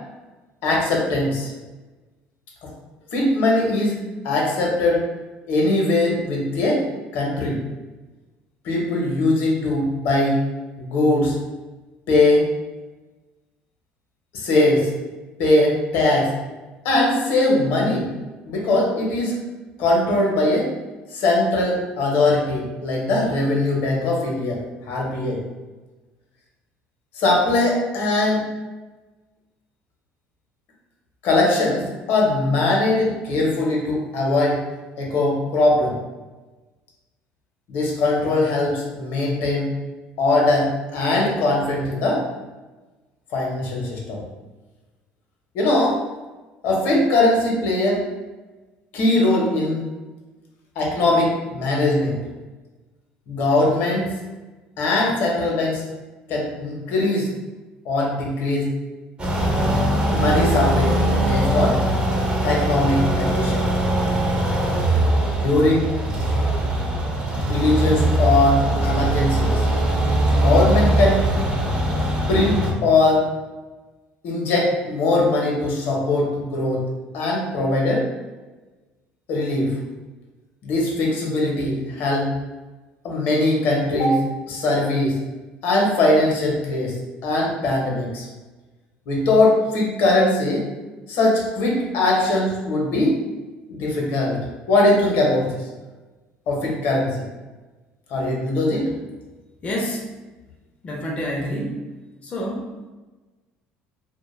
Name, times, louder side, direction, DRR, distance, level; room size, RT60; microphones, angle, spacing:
voice 1, 0.6-1.5 3.1-4.0 4.2-5.0 5.5-6.8 7.1-7.6 8.6-10.4 10.8-11.3 12.1-12.4 14.3-14.9 15.4-16.3 16.8-18.1 18.5-19.3 19.8-20.7 21.1-25.4 27.2-28.4 31.2-34.6 35.0-36.0 37.7-39.7 40.2-42.2 43.3-44.2 45.5-46.0 46.6-48.0 48.9-49.8 50.8-52.2 53.3-54.1 54.8-55.8 56.3-57.3 57.9-58.7 60.1-61.8 62.4-63.6 65.3-65.9 67.5-69.7 70.3-71.2 72.3-73.2 74.2-76.8 77.1-78.1 79.3-79.8 80.6-82.3 83.0-84.2 84.5-85.2 85.6-87.0 87.2-88.2 89.1-90.6 91.1-93.2 93.7-94.4 94.7-95.5 96.5-97.2 98.1-98.9, left 2 dB, 70° left, -2 dB, 0.7 m, -20 dB
sound 1, 59.2-72.7, right 1 dB, 30° right, 0.6 m, -21 dB
voice 2, 99.6-100.0 100.8-101.8 102.2-102.7, equal, 35° left, -1 dB, 0.5 m, -27 dB
2.1 x 2.1 x 3.0 m, 1.2 s
supercardioid pair, 95°, 4 cm